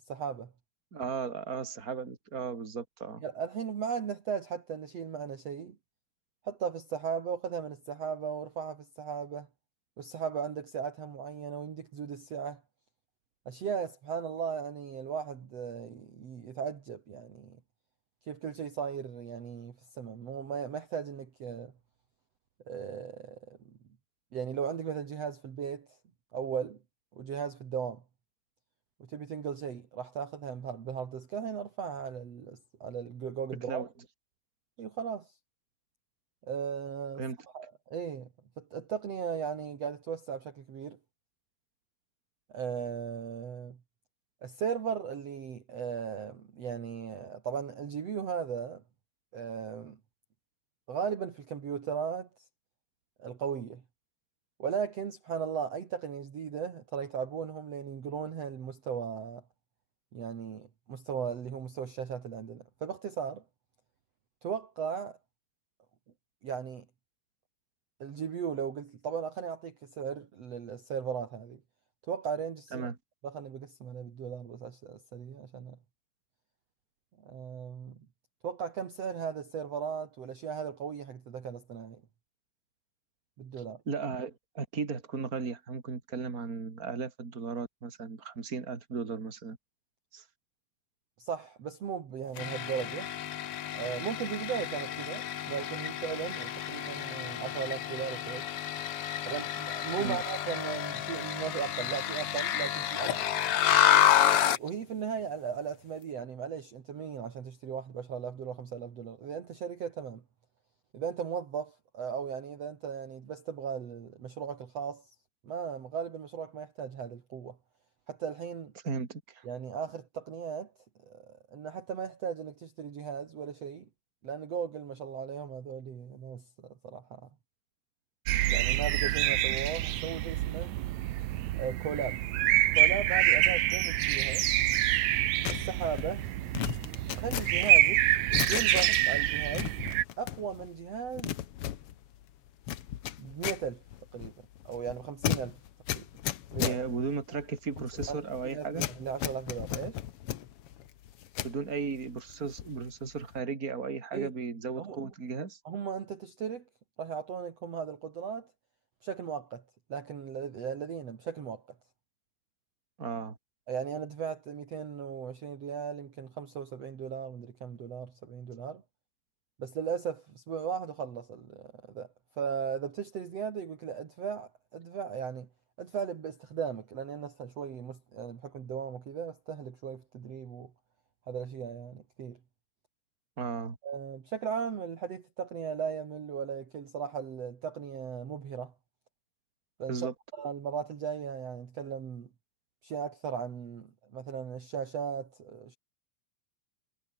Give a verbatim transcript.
السحابة. اه اه السحابة، اه بالظبط اه. يعني الحين ما عاد نحتاج حتى نشيل معنا شيء، حطها في السحابة وخذها من السحابة وارفعها في السحابة، والسحابة عندك سعتها معينة ويمديك تزود السعة. أشياء سبحان الله، يعني الواحد آه، ي- يتعجب يعني كيف كل شيء صاير يعني في السماء. مو ما ما يحتاج إنك آه، آه، يعني لو عندك مثلا جهاز في البيت أول وجهاز في الدوام وتبي تنقل شيء، راح تاخذها بها- بالهارد ديسك، الحين ارفعها على ال على الجوجل درايف بكلاود. وخلاص. أه فهمت. صح. ايه التقنية يعني قاعدة تتوسع بشكل كبير. أه السيرفر اللي أه يعني طبعا الجي بي يو هذا أه غالبا في الكمبيوترات القوية، ولكن سبحان الله أي تقنية جديدة ترى يتعبونهم لين ينقلونها لمستوى، يعني مستوى اللي هو مستوى الشاشات اللي عندنا. فباختصار توقع يعني الجي بي يو، لو قلت طبعا خليني أعطيك سعر للسيرفرات هذه. توقع رينج السعر، تمام. خليني بقسم عليه بالدولار بس عش- على السريع عشان أم، توقع كم سعر هذا السيرفرات والأشياء هذه القوية حقت الذكاء الاصطناعي بالدولار؟ لا أكيد هتكون غالية، احنا ممكن نتكلم عن آلاف الدولارات، مثلا بخمسين ألف دولار مثلا. صح، بس مو ب- يعني لهالدرجة. أه، ممكن في البداية كانت كذا، لكن فعلا تقريبا عشرة آلاف دولار وشوي. طبعا مو مم. معناته ان في ما في اقل، لا في اقل لكن في اكثر. وهي في النهايه على على اعتماديه. يعني معليش، انت مين عشان تشتري واحد ب عشرة آلاف دولار خمسة آلاف دولار؟ اذا انت شركه تمام، اذا انت موظف آه، او يعني اذا انت يعني بس تبغى مشروعك الخاص، ما غالبا مشروعك ما يحتاج هذه القوه. حتى الحين فهمتك. يعني اخر التقنيات آه، انه حتى ما يحتاج انك تشتري جهاز ولا شيء، لان جوجل ما شاء الله عليهم هذول ناس صراحه. يعني ما بقى شيء ما سووه، سووا شيء اسمه آه، كولاب. كولاب هذه أداة تدمج فيها السحابة، تخلي جهازك ينضغط على الجهاز أقوى من جهاز بمئة ألف تقريبا، أو يعني بخمسين ألف تقريبا. هي بدون ما تركب فيه بروسيسور أو أي حاجة؟ ل عشرة آلاف دولار إيش؟ بدون أي بروسيسور بروسيسور خارجي أو أي حاجة إيه، بتزود هو قوة الجهاز؟ هم أنت تشترك راح يعطونك هم هذه القدرات بشكل مؤقت، لكن الذين بشكل مؤقت. آه. يعني أنا دفعت مئتين وعشرين ريال، يمكن خمسة وسبعين دولار، مدري كم دولار، سبعين دولار، بس للأسف أسبوع واحد وخلص ال- ذا. فإذا بتشتري زيادة يقولك لا، ادفع ادفع يعني ادفع لي باستخدامك، لأني أنا أصلاً شوي مست... يعني بحكم الدوام وكذا استهلك شوي في التدريب وهذا الأشياء يعني كثير. آه. أه، بشكل عام الحديث التقنية لا يمل ولا يكل صراحة، التقنية مبهرة. فإن شاء بالظبط. الله المرات الجاية يعني نتكلم أشياء أكثر عن مثلا الشاشات،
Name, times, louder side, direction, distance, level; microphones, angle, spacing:
voice 1, 0.1-0.5 3.2-5.8 6.4-9.5 10.0-12.6 13.5-17.6 18.3-21.7 22.7-23.8 24.3-25.9 26.3-26.8 27.2-28.0 29.1-33.8 34.8-35.3 36.5-37.2 37.5-38.3 38.6-41.0 42.5-43.8 44.4-48.8 49.3-50.0 50.9-52.3 53.2-53.8 54.6-59.4 60.1-63.4 64.4-65.2 66.4-66.8 68.0-71.6 72.1-72.9 73.2-75.8 77.2-78.0 78.4-82.0 83.4-83.8 91.2-93.1 93.7-98.5 99.2-103.6 104.4-110.2 110.9-115.0 115.4-117.6 118.1-118.7 119.4-120.7 121.1-123.9 124.2-127.2 128.5-130.8 131.6-132.2 132.7-134.5 135.5-136.2 137.1-138.0 138.3-139.7 140.2-141.4 143.2-143.8 144.1-144.3 144.6-145.6 145.9-146.1 146.5-146.8 148.1-150.0 154.1-154.3 154.8-155.0 155.6-156.6 157.0-158.5 159.0-159.6 159.9-161.6 163.7-168.8 169.6-172.1 172.4-175.5 175.8-180.7 181.3-182.4 183.8-188.7 189.8-190.1 190.4-192.3 192.8-195.8, right 7 dB, 50° right, 2.7 m, -37 dB
voice 2, 0.9-3.2 33.7-33.9 37.2-37.4 72.7-73.0 83.9-89.6 90.1-90.2 100.0-100.2 118.8-119.4 146.6-148.9 151.4-155.6 163.0-163.4 183.4-183.8 189.9-190.1, right 5 dB, 25° right, 3.1 m, -35 dB
sound 1, 92.4-104.7, left 10 dB, 65° left, 1.5 m, -29 dB
sound 2, 128.3-140.0, right 15 dB, 80° right, 1.6 m, -27 dB
sound 3, 135.4-139.2 139.5-140.7 141.0-151.6 152.0-152.8 153.1-153.4, left 11 dB, 85° left, 1.3 m, -36 dB
omnidirectional pair, 4.3 m